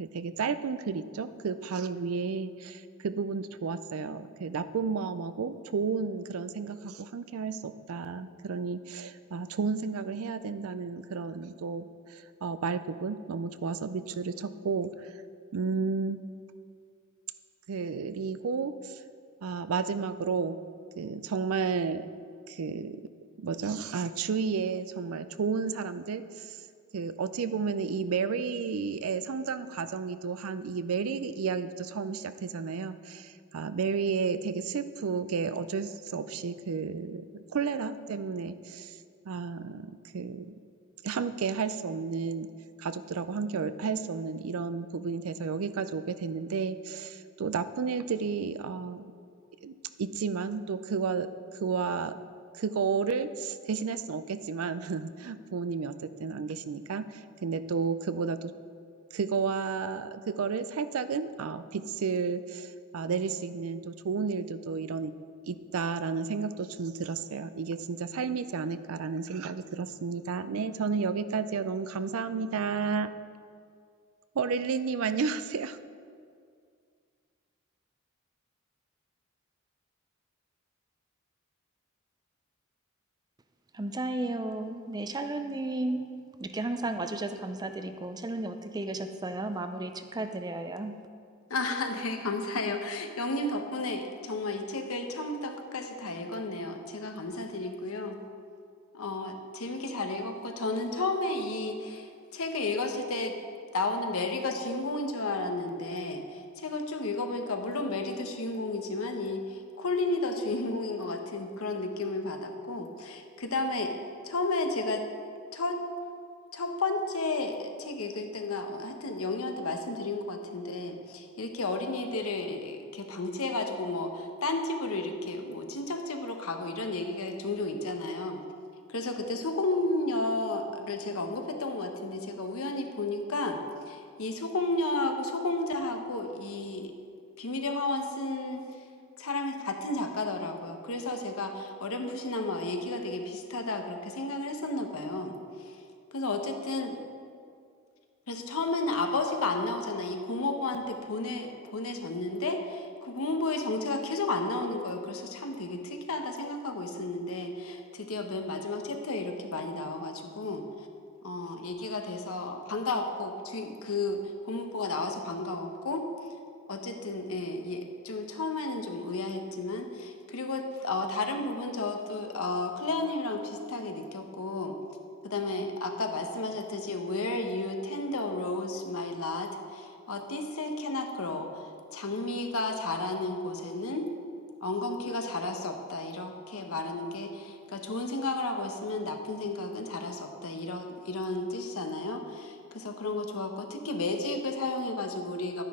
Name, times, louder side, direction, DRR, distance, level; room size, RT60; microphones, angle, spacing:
voice 1, 0.0-15.1 15.5-16.2 17.7-19.0 19.4-20.6 21.0-22.1 22.5-23.0 23.4-26.6 26.9-39.0 39.3-40.5 41.0-42.5 42.8-49.1 49.6-52.1 52.6-58.5 59.1-65.1 65.5-73.1 74.4-75.8, right 5 dB, 75° right, 12 dB, 0.4 m, -32 dB
voice 2, 83.7-86.0 86.4-90.9, right 2 dB, 20° right, 8 dB, 0.4 m, -34 dB
voice 3, 91.5-98.2 98.9-103.3 103.7-114.0 114.2-115.0 115.5-115.8 116.5-128.4 128.9-137.0 137.4-138.6 139.2-145.8 146.1-147.0 148.3-160.7 161.2-166.1 166.7-174.8 175.2-181.6 181.9-184.1 184.6-195.6, left 2 dB, 75° left, 5 dB, 1.0 m, -32 dB
11.5 x 9.9 x 3.7 m, 2.2 s
head